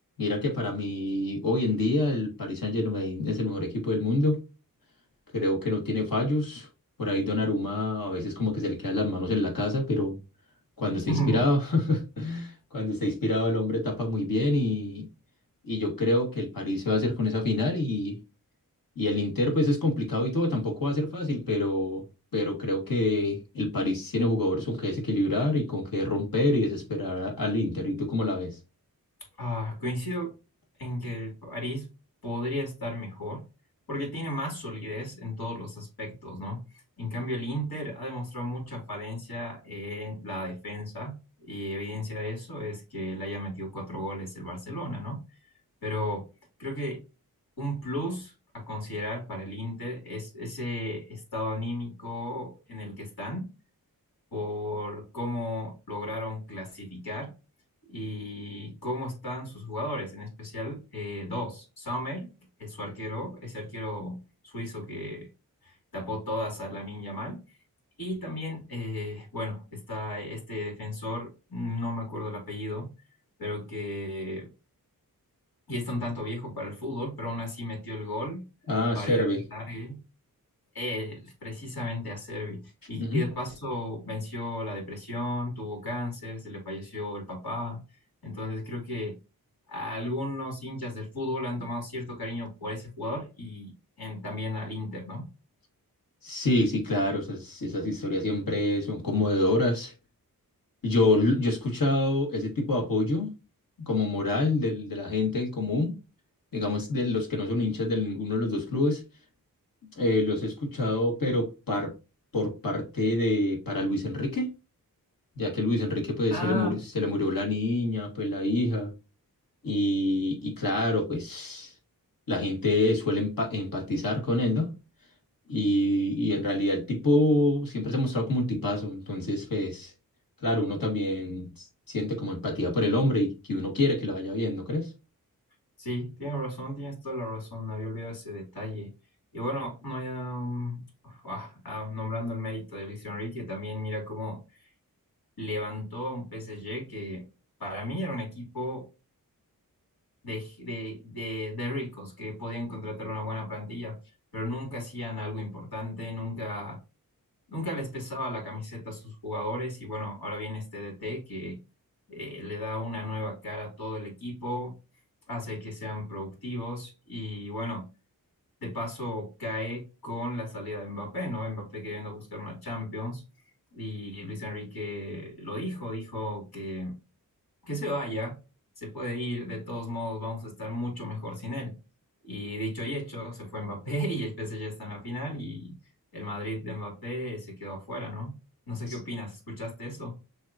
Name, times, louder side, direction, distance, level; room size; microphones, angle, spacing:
voice 1, 0.2-4.4 5.3-6.7 7.0-10.2 10.8-15.1 15.6-18.2 19.0-22.1 22.3-28.6 78.7-79.4 82.9-83.2 96.2-99.9 100.8-103.3 103.8-105.9 106.5-109.0 110.0-111.9 112.3-114.5 115.4-118.9 119.6-121.7 122.3-124.7 125.5-129.9 130.4-134.9 188.9-189.0, left 2 dB, 65° left, 2.0 m, -27 dB
voice 2, 11.1-11.4 29.4-30.3 30.8-31.9 32.2-33.4 33.9-36.6 37.0-45.2 45.8-46.3 46.6-47.0 47.6-53.5 54.3-57.3 57.9-62.3 62.6-65.3 65.6-67.4 68.0-72.9 73.4-74.5 75.7-78.5 78.9-80.0 80.7-87.8 88.2-89.2 89.7-95.3 116.3-116.8 135.8-138.9 139.3-144.7 145.4-147.2 147.6-148.9 150.2-154.0 154.3-156.8 157.5-161.6 162.1-164.7 165.3-167.9 168.6-173.2 173.7-177.0 177.6-178.4 178.8-181.7 182.2-185.8 186.1-188.4 188.7-190.2, left 1 dB, 80° left, 2.7 m, -34 dB
6.3 x 3.1 x 2.8 m
cardioid pair, 60°, 36 cm